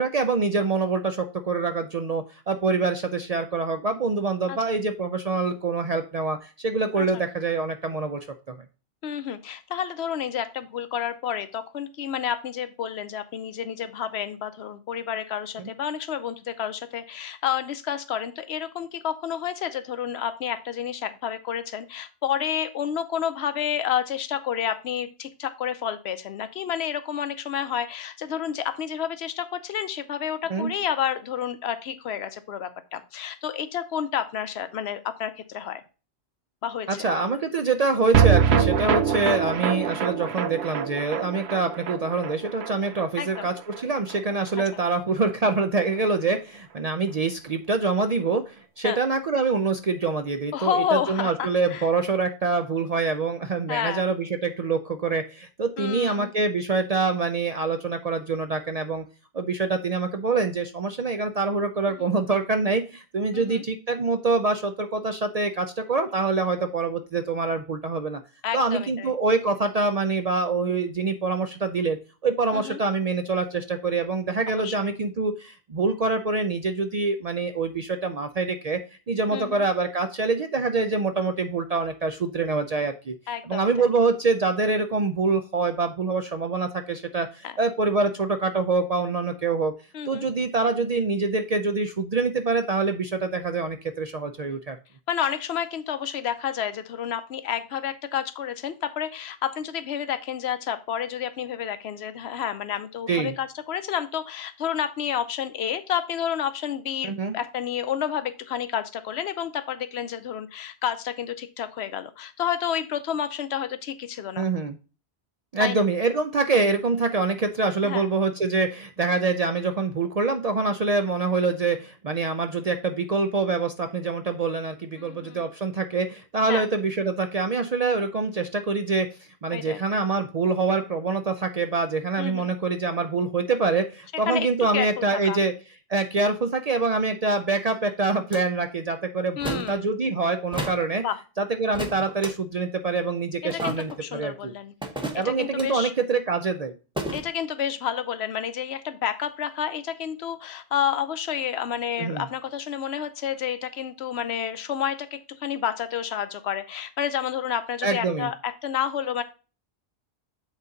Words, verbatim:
রাখে এবং নিজের মনোবলটা শক্ত করে রাখার জন্য আ পরিবারের সাথে শেয়ার করা হোক বা বন্ধু-বান্ধব বা আচ্ছা। এই যে প্রফেশনাল কোন হেল্প নেওয়া সেগুলো করলেও আচ্ছা। দেখা যায় অনেকটা মনোবল শক্ত হয়। হুম, হুম। তাহলে ধরুন এই যে একটা ভুল করার পরে তখন কি মানে আপনি যে বললেন যে আপনি নিজে, নিজে ভাবেন বা ধরুন পরিবারের কারো হুম। সাথে বা অনেক সময় বন্ধুদের কারো সাথে আ ডিসকাস করেন। তো এরকম কি কখনো হয়েছে যে ধরুন আপনি একটা জিনিস একভাবে করেছেন, পরে অন্য কোনোভাবে আ চেষ্টা করে আপনি ঠিকঠাক করে ফল পেয়েছেন? নাকি মানে এরকম অনেক সময় হয় যে ধরুন যে আপনি যেভাবে চেষ্টা করছিলেন সেভাবে ওটা হুম। করেই আবার ধরুন আ ঠিক হয়ে গেছে পুরো ব্যাপারটা। তো এটা কোনটা আপনার সা মানে আপনার ক্ষেত্রে হয় বা হয়েছে? আচ্ছা, আমার ক্ষেত্রে যেটা হয়েছে আরকি সেটা হচ্ছে আমি আসলে যখন দেখলাম যে আমি একটা আপনাকে উদাহরণ দেই। সেটা হচ্ছে আমি একটা অফিসের একদম। কাজ করছিলাম। সেখানে আসলে আচ্ছা। তাড়াহুড়োর কারণে দেখা গেল যে মানে আমি যেই স্ক্রিপ্টটা জমা দিব হ্যাঁ। সেটা না করে আমি অন্য স্ক্রিপ্ট জমা দিয়ে দেই। তো এটার ও! জন্য আসলে বড়সড় একটা ভুল হয় এবং হ্যাঁ, ম্যানেজারও বিষয়টা একটু লক্ষ্য করে। তো তিনি হুম, আমাকে বিষয়টা মানি আলোচনা করার জন্য ডাকেন এবং ওই বিষয়টা তিনি আমাকে বলেন যে, "সমস্যা নাই, এখানে তাড়াহুড়ো করার হুম, কোন দরকার নাই। তুমি হুম, যদি হুম, ঠিকঠাক মতো বা সতর্কতার সাথে কাজটা করো তাহলে হয়তো পরবর্তীতে তোমার আর ভুলটা হবে না।" তো আমি একদমই কিন্তু তাই। ওই কথাটা মানি বা ওই যিনি পরামর্শটা দিলেন, ওই হুম, হুম, পরামর্শটা আমি মেনে চলার চেষ্টা করি এবং দেখা গেল যে অবশ্যই। আমি কিন্তু ভুল করার পরে নিজে যদি মানে ওই বিষয়টা মাথায় রেখে নিজের হুম, মতো হুম, করে আবার কাজ চালিয়ে যাই, দেখা যায় যে মোটামুটি ভুলটা অনেকটা শুধরে নেওয়া যায় আরকি। এবং আমি একদমই তাই। বলব হচ্ছে যাদের এরকম ভুল হয় বা ভুল হওয়ার সম্ভাবনা থাকে সেটা হ্যাঁ। অ্যা পরিবারের ছোটখাটো হোক বা অন্যান্য কেউ হোক। হুম, তো হুম। যদি তারা যদি নিজেদেরকে যদি শুধরে নিতে পারে তাহলে বিষয়টা দেখা যায় অনেক ক্ষেত্রে সহজ হয়ে হুম। উঠে আরকি। মানে অনেক সময় কিন্তু অবশ্যই দেখা যায় যে ধরুন আপনি একভাবে একটা কাজ করেছেন। তারপরে আপনি যদি ভেবে দেখেন যে আচ্ছা পরে যদি আপনি ভেবে দেখেন যে হ্যাঁ, হ্যাঁ, মানে আমি তো জি। ওভাবে কাজটা করেছিলাম। তো ধরুন আপনি অপশন এ তো আপনি ধরুন অপশন বি হু, হু। একটা নিয়ে অন্যভাবে একটুখানি কাজটা করলেন এবং তারপর দেখলেন যে ধরুন কাজটা কিন্তু ঠিকঠাক হয়ে গেল। তো হয়তো ওই প্রথম অপশনটা হয়তো ঠিকই ছিল হু, না। হু। তাই না? একদমই। এরকম থাকে, এরকম থাকে। অনেক ক্ষেত্রে আসলে হ্যাঁ। বলব হচ্ছে যে, দেখা যায় যে আমি যখন ভুল করলাম তখন আসলে মনে হইলো যে মানে আমার যদি একটা বিকল্প ব্যবস্থা আপনি যেমনটা বললেন আরকি হুম, বিকল্প যদি হুম। অপশন থাকে তাহলে হ্যাঁ, হয়তো বিষয়টা থাকে। আমি আসলে ওরকম চেষ্টা করি যে মানে ওইটাই। যেখানে আমার ভুল হওয়ার প্রবণতা থাকে বা যেখানে হুম, আমি হুম। মনে করি যে আমার ভুল হইতে পারে তখন সেখানে কিন্তু একটু আমি কেয়ারফুল একটা এই থাকা। যে অ্যা কেয়ারফুল থাকি এবং আমি একটা ব্যাকআপ একটা প্ল্যান রাখি যাতে করে হুম, ভুলটা যদি হয় কোন কারণে বাহ! যাতে করে আমি তাড়াতাড়ি শুধরে নিতে পারি এবং নিজেকে এটা কিন্তু সামলে খুব নিতে পারি সুন্দর আরকি। বললেন। এটা এবং এটা কিন্তু কিন্তু বেশ অনেক ক্ষেত্রে কাজে দেয়। এটা কিন্তু বেশ ভালো বললেন। মানে যে এই একটা ব্যাকআপ রাখা এটা কিন্তু আ অবশ্যই আ মানে হু, হু। আপনার কথা শুনে মনে হচ্ছে যে এটা কিন্তু মানে সময়টাকে একটুখানি বাঁচাতেও সাহায্য করে। মানে যেমন ধরুন আপনার যদি একটা একদমই। একটা না হলো মানে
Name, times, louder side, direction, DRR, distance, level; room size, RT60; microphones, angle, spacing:
voice 1, 0.0-8.6 30.5-30.7 36.9-59.0 59.3-68.2 68.5-72.0 72.2-78.8 79.1-83.1 83.4-89.7 90.1-94.8 103.1-103.4 107.0-107.3 114.4-114.8 115.5-129.1 129.4-135.5 135.9-141.0 141.4-144.5 145.1-146.7 152.0-152.3 157.8-158.3, right 3 dB, 50° right, 7 dB, 0.5 m, -25 dB
voice 2, 4.5-4.8 7.0-7.2 9.0-35.8 36.6-37.1 43.2-43.5 48.8-49.0 50.5-51.9 53.7-54.1 55.8-56.3 62.0-62.1 63.3-63.6 68.4-69.1 72.5-72.8 74.5-74.9 79.3-79.6 83.3-83.9 87.4-87.5 89.9-90.3 94.4-94.6 95.1-114.5 115.6-115.9 117.8-118.1 125.0-125.4 126.5-126.7 129.5-129.8 132.2-132.5 134.1-135.4 139.4-139.9 141.0-141.2 143.4-144.7 145.1-145.9 147.1-159.2, left 9 dB, 80° left, 13 dB, 0.9 m, -30 dB
sound 1, 38.1-44.6 44.8-44.9 45.2-45.3, right 8 dB, 80° right, 0.9 m, -24 dB
sound 2, 138.3-138.4 139.4-139.8 140.5-140.9 141.7-142.3 143.5-144.0 144.8-145.7 147.0-147.3, right 1 dB, 5° right, 1.1 m, -33 dB
8.1 x 4.0 x 3.8 m, 0.34 s
omnidirectional pair, 1.1 m